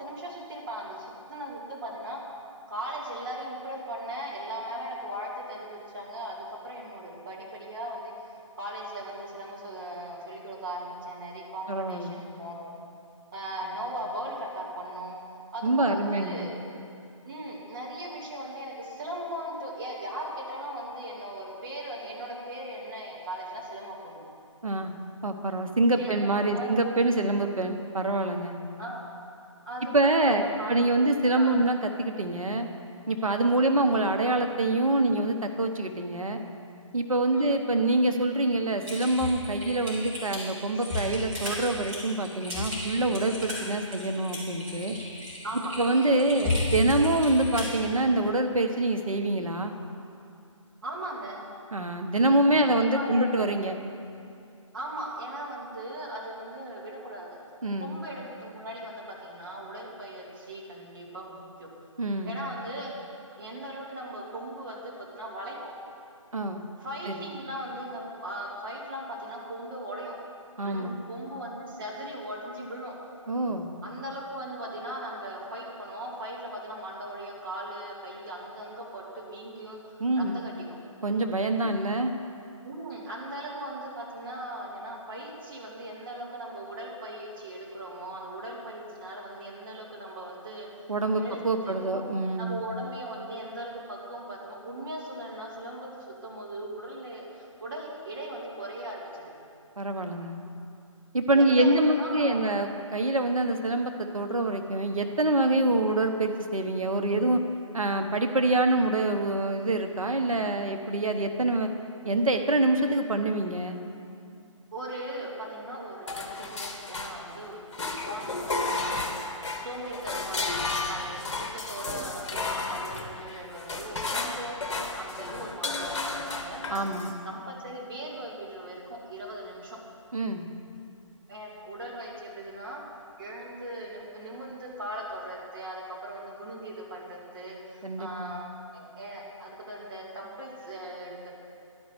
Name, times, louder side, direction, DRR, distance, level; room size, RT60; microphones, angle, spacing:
voice 1, 0.0-2.2 2.7-8.1 8.5-12.7 13.3-15.2 15.5-16.5 17.2-24.2 25.9-26.8 28.8-29.0 29.7-31.6 33.6-33.8 37.3-37.6 45.4-45.7 50.8-51.4 52.6-53.3 54.7-57.4 57.8-61.7 62.2-62.9 63.4-65.7 66.8-70.2 70.6-73.0 73.8-80.8 82.6-90.7 91.2-92.1 92.4-99.3 101.3-102.4 114.7-117.6 118.0-119.1 119.6-126.6 127.2-129.8 131.3-132.8 133.2-141.4, right 1 dB, 40° right, -4 dB, 2.1 m, -38 dB
voice 2, 11.7-12.2 15.6-16.5 24.6-25.0 25.2-28.6 29.9-32.7 33.1-36.4 36.9-45.0 45.8-49.7 51.7-53.8 57.6-57.9 62.0-62.4 66.3-66.6 67.1-67.3 70.6-71.0 73.3-73.7 80.0-80.4 81.0-82.1 90.9-92.6 99.8-100.4 101.1-107.4 107.7-111.7 112.0-113.8 126.7-127.1 130.1-130.4 137.8-138.3, right 2 dB, 85° right, 5 dB, 1.0 m, -25 dB
Typing, 38.8-47.8, left 1 dB, 15° right, 2.4 m, -33 dB
sound 1, 116.1-117.4 117.7-127.2, left 3 dB, 60° left, 1.1 m, -33 dB
11.0 x 5.3 x 7.1 m, 2.4 s
figure-of-eight pair, 150°, 17 cm